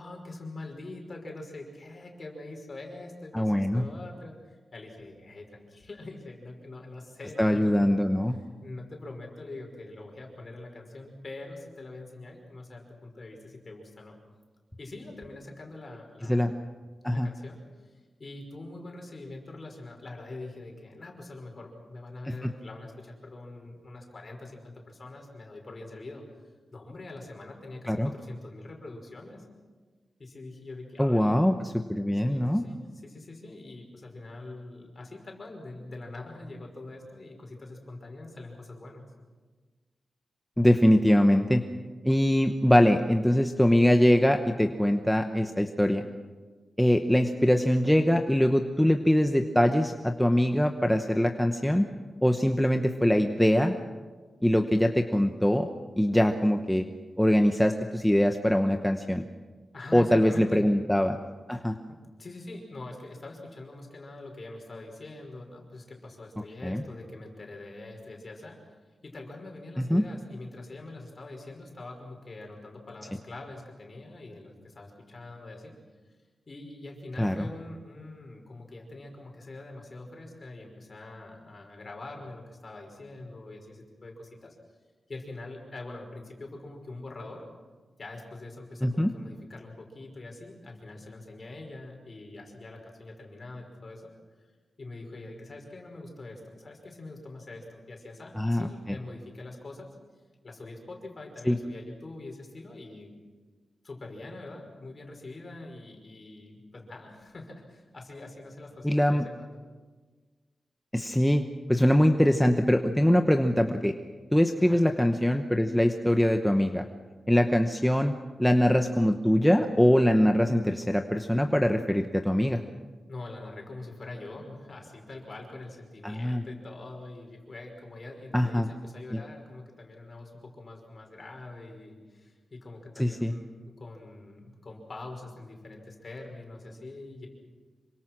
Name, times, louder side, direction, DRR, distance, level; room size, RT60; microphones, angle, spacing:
voice 1, 0.0-8.0 8.6-14.2 14.8-16.5 17.1-29.5 30.2-31.4 32.3-39.1 59.7-60.7 62.2-68.6 69.0-75.8 76.1-76.2 76.5-84.5 85.1-87.4 88.0-94.1 94.8-99.9 100.4-103.1 103.8-109.6 114.6-114.8 123.1-137.3, left 2 dB, 35° left, 1 dB, 5.6 m, -44 dB
voice 2, 3.3-3.9 7.4-8.4 16.3-16.5 17.0-17.3 22.3-22.5 27.9-28.1 31.0-31.5 31.9-32.6 40.6-41.6 42.0-46.0 46.8-51.9 52.2-53.7 54.4-55.7 56.0-56.8 57.2-59.2 59.9-61.2 61.5-61.8 66.6-66.8 69.8-70.1 77.2-77.5 88.8-89.1 98.4-99.0 101.4-101.6 108.8-109.2 110.9-111.4 111.7-113.9 114.3-116.8 117.3-118.1 118.4-122.6 126.0-126.4 128.3-128.7 129.1-129.2 133.0-133.3, equal, 5° left, 5 dB, 1.0 m, -23 dB
27.0 x 24.5 x 6.1 m, 1.4 s
wide cardioid pair, 130°, 0 cm